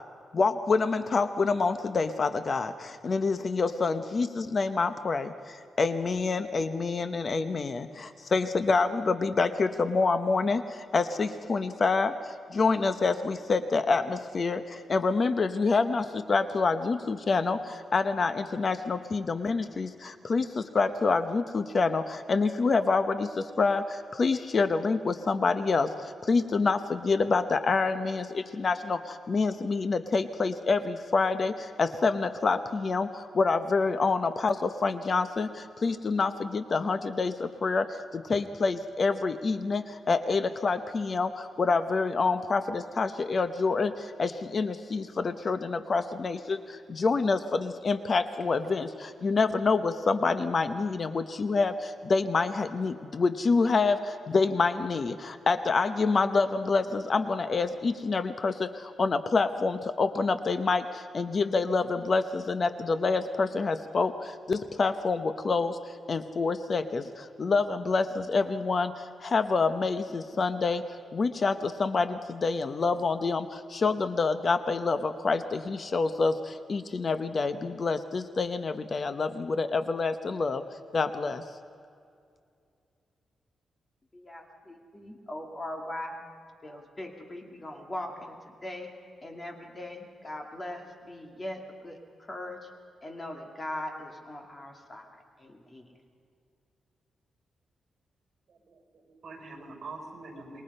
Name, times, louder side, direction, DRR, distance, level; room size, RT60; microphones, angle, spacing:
voice 1, 0.3-80.6 80.9-81.4, left 4 dB, 40° left, 10 dB, 0.9 m, -27 dB
voice 2, 84.1-86.2 86.6-88.4 88.6-88.9 89.2-92.0 92.3-92.6 93.0-95.1 95.4-95.9, left 1 dB, 20° left, 3 dB, 2.3 m, -40 dB
voice 3, 98.5-100.6, right 3 dB, 45° right, 2 dB, 6.5 m, -45 dB
27.5 x 22.0 x 5.5 m, 2.4 s
wide cardioid pair, 135°, 0 cm